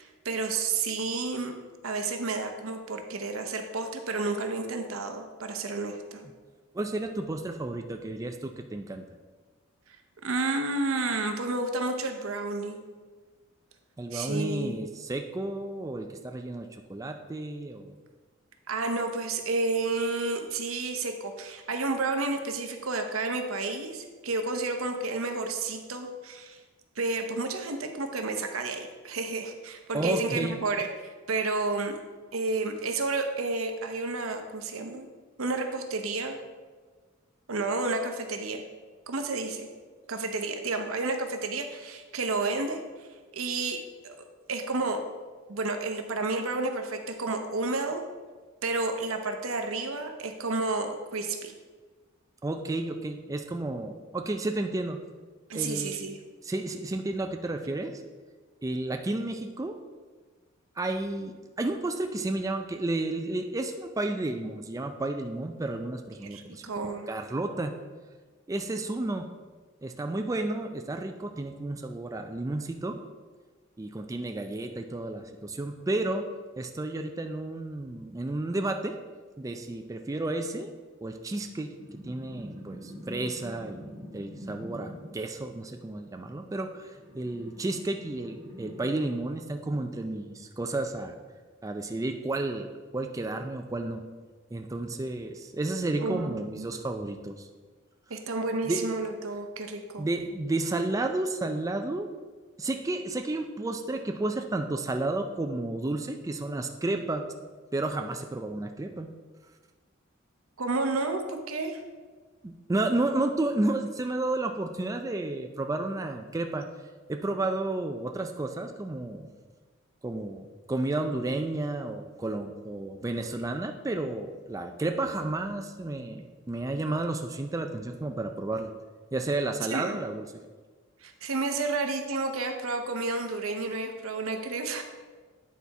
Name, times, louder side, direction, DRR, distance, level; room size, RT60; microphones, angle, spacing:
voice 1, 0.0-1.5 1.8-6.3 10.2-12.8 14.1-14.8 18.7-26.6 27.0-30.9 31.3-32.0 32.3-35.1 35.4-36.4 37.5-38.6 39.1-39.7 40.1-42.8 43.3-44.1 44.5-45.0 45.5-48.0 48.6-51.5 55.5-56.2 66.3-67.1 96.0-96.7 98.1-100.1 110.6-111.8 129.7-130.0 131.0-134.8, right 3 dB, 80° right, 5 dB, 0.8 m, -31 dB
voice 2, 6.7-9.0 14.0-18.0 29.9-30.5 52.4-55.0 55.5-56.0 56.4-57.9 58.6-59.8 60.8-67.7 68.5-69.2 69.8-73.0 73.8-76.2 76.6-78.9 79.4-80.7 81.0-81.7 82.0-83.9 84.1-91.1 91.6-92.7 92.9-94.0 94.5-97.5 98.7-98.8 100.0-102.1 102.6-107.2 107.7-109.1 112.4-116.6 117.1-119.3 120.0-128.7 129.1-130.2, right 2 dB, 15° right, 5 dB, 0.4 m, -32 dB
sound 1, 81.7-85.2 86.8-88.9, equal, 30° right, 2.4 m, -44 dB
9.4 x 4.2 x 4.6 m, 1.4 s
head